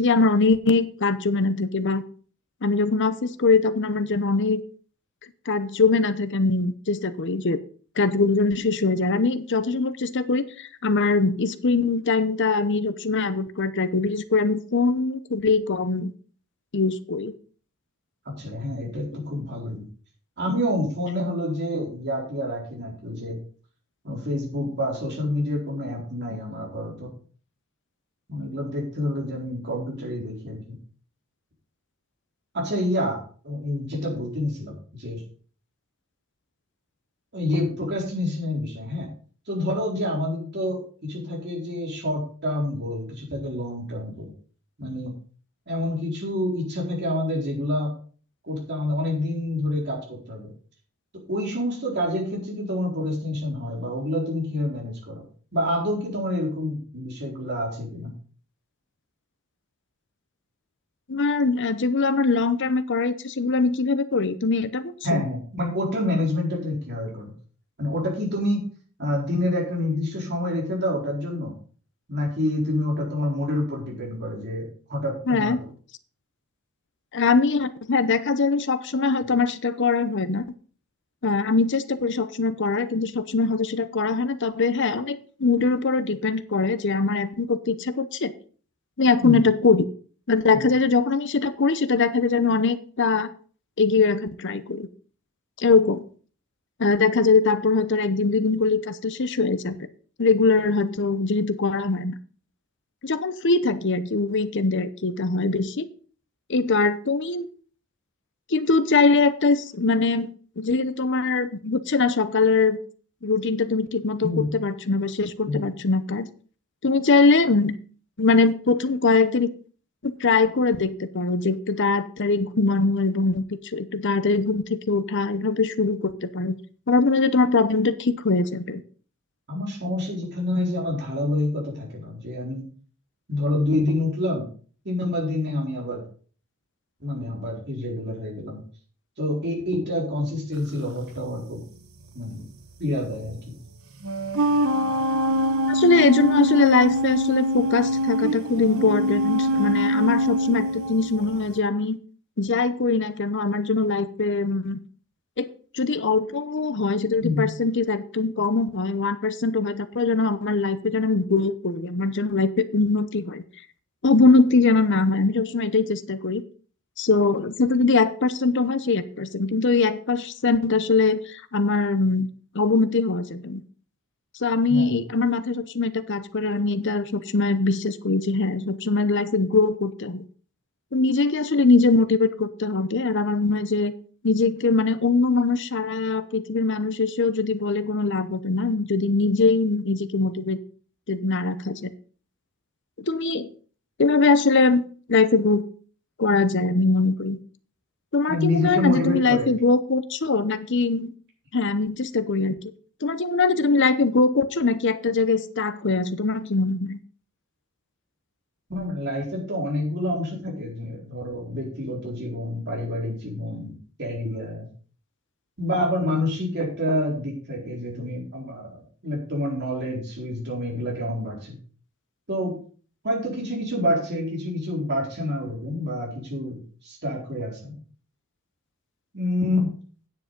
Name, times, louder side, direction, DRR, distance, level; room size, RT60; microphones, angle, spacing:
voice 1, 0.0-2.0 2.6-4.6 5.5-7.6 8.0-16.1 16.7-17.3 61.1-65.2 75.3-75.6 77.1-80.5 81.2-88.3 89.0-89.9 90.3-93.3 93.8-94.9 95.6-96.0 96.8-99.8 100.2-102.1 103.0-105.8 106.5-107.5 108.5-110.3 110.6-112.8 113.2-116.3 116.8-117.7 118.2-119.5 120.0-126.6 126.9-128.8 145.7-152.0 152.4-154.8 155.4-155.5 155.7-163.4 164.0-166.4 167.0-172.3 172.5-173.6 174.4-180.2 180.9-183.9 184.2-190.6 191.1-191.9 193.0-193.5 194.0-194.8 195.1-195.7 196.2-197.4 198.1-201.1 201.5-202.7 203.0-207.0, left 4 dB, 55° left, 13 dB, 0.8 m, -22 dB
voice 2, 18.3-19.9 20.4-23.4 24.0-27.1 28.3-30.8 32.5-35.2 37.3-39.1 39.5-44.3 44.8-45.1 45.7-47.9 48.4-50.5 51.3-55.2 55.5-58.1 65.0-67.3 67.8-68.6 69.0-71.5 72.1-75.6 89.2-89.4 90.5-90.7 114.2-114.5 115.4-115.7 129.5-132.6 133.3-134.5 134.8-136.0 137.0-138.6 139.2-141.6 142.1-142.4 142.8-143.6 157.2-157.5 174.7-175.0 198.3-199.5 208.7-214.7 215.6-221.6 222.3-222.6 223.0-227.8 229.1-229.7, left 1 dB, 50° right, -1 dB, 4.2 m, -27 dB
sound 1, 141.2-141.3 144.0-151.5, equal, 65° right, 1.2 m, -23 dB
9.5 x 7.6 x 5.3 m, 0.41 s
head